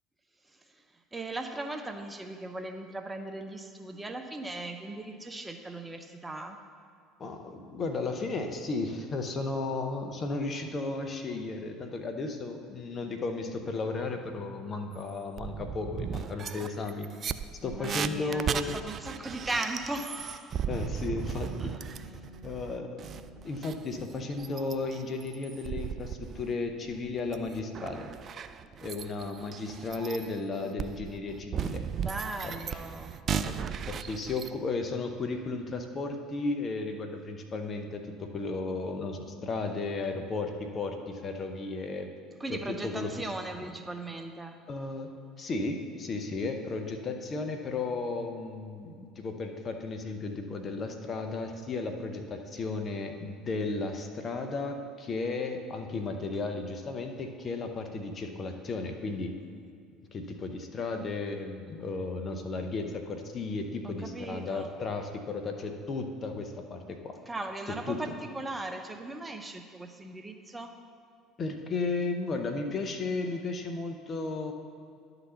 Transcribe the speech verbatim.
E l'altra volta mi dicevi che volevi intraprendere gli studi, alla fine che indirizzo hai scelto all'università? Ma guarda, alla fine sì, sono, sono riuscito a scegliere, tanto che adesso non dico che mi sto per laureare, però manca, manca poco, mi mancano sei esami. Sto Mamma mia, è passato un facendo... sacco di tempo. Eh sì, infatti. Eh, infatti sto facendo ingegneria delle infrastrutture civili alla magistrale. È una magistrale della- dell'ingegneria civile. Bello. Infatti si occupa- eh, sono curriculum trasporti e riguarda principalmente tutto quello, non so, strade, aeroporti, porti, ferrovie, Quindi cioè tutto quello che... progettazione principalmente. Uh, sì, sì, sì, è progettazione, però mh, tipo per farti un esempio tipo della strada, sia la progettazione della strada che anche i materiali, giustamente, che la parte di circolazione, quindi che tipo di strade, uh, non so, larghezza, corsie, tipo Ho di capito. strada, traffico, rota, c'è tutta questa parte qua. Cavoli, è una C'è roba tutto. particolare, cioè come mai hai scelto questo indirizzo? Perché, guarda, mi piace, mi piace molto.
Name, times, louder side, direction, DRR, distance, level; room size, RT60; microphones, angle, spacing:
voice 1, 0.4-6.6 17.6-20.5 21.6-21.8 31.9-33.1 42.4-44.6 63.8-64.7 67.3-70.8, right 2 dB, 15° right, 5 dB, 0.7 m, -38 dB
voice 2, 7.2-17.1 17.6-18.7 20.7-21.7 22.4-23.0 23.4-28.1 28.8-31.8 32.4-32.8 33.2-42.1 42.5-43.1 43.6-43.7 44.7-45.1 45.4-59.3 60.1-67.2 67.9-68.0 71.4-74.5, left 3 dB, 35° left, 5 dB, 0.9 m, -34 dB
sound 1, 15.0-15.1 15.4-26.5 26.9-34.5, right 7 dB, 40° right, 0.3 m, -36 dB
Bass guitar, 21.4-27.6, left 3 dB, 70° left, 1.1 m, -53 dB
11.0 x 4.0 x 6.9 m, 2.3 s
hypercardioid pair, 65°, 0 cm